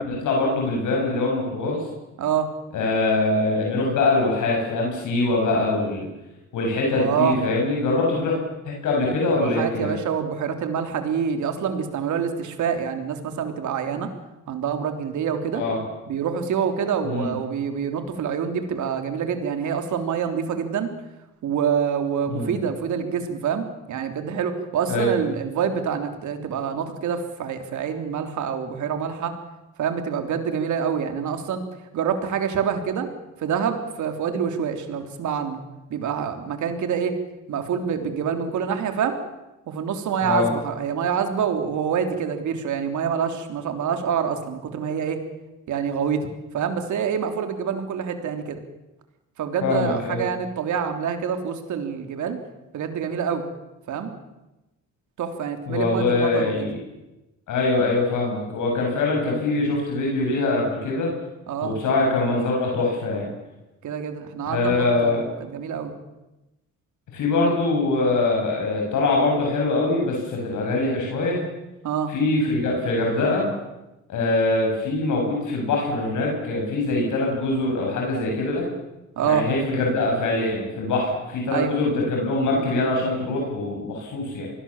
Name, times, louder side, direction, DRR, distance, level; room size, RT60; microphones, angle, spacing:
voice 1, 0.0-1.9 2.7-6.1 6.5-8.4 8.7-10.0 15.5-15.8 17.0-17.3 22.3-22.5 24.9-25.1 40.2-40.5 49.6-50.2 55.7-56.8 57.5-61.1 61.6-63.3 64.5-65.2 67.1-71.4 72.1-73.5 74.1-78.7 79.2-84.5, left 2 dB, 80° left, -1 dB, 7.2 m, -23 dB
voice 2, 2.2-2.5 6.9-7.4 9.3-14.1 14.5-15.6 16.1-20.9 21.4-29.4 29.8-31.7 31.9-33.1 33.4-35.6 35.9-37.2 37.5-39.2 39.7-45.2 45.7-46.3 46.5-48.6 49.4-52.4 52.7-53.5 53.9-54.1 55.2-56.7 61.5-61.8 63.8-66.0 71.8-72.1 79.2-79.5 81.5-81.7, right 7 dB, 75° right, 6 dB, 3.5 m, -26 dB
27.0 x 20.0 x 7.3 m, 1.0 s
cardioid pair, 90°, 30 cm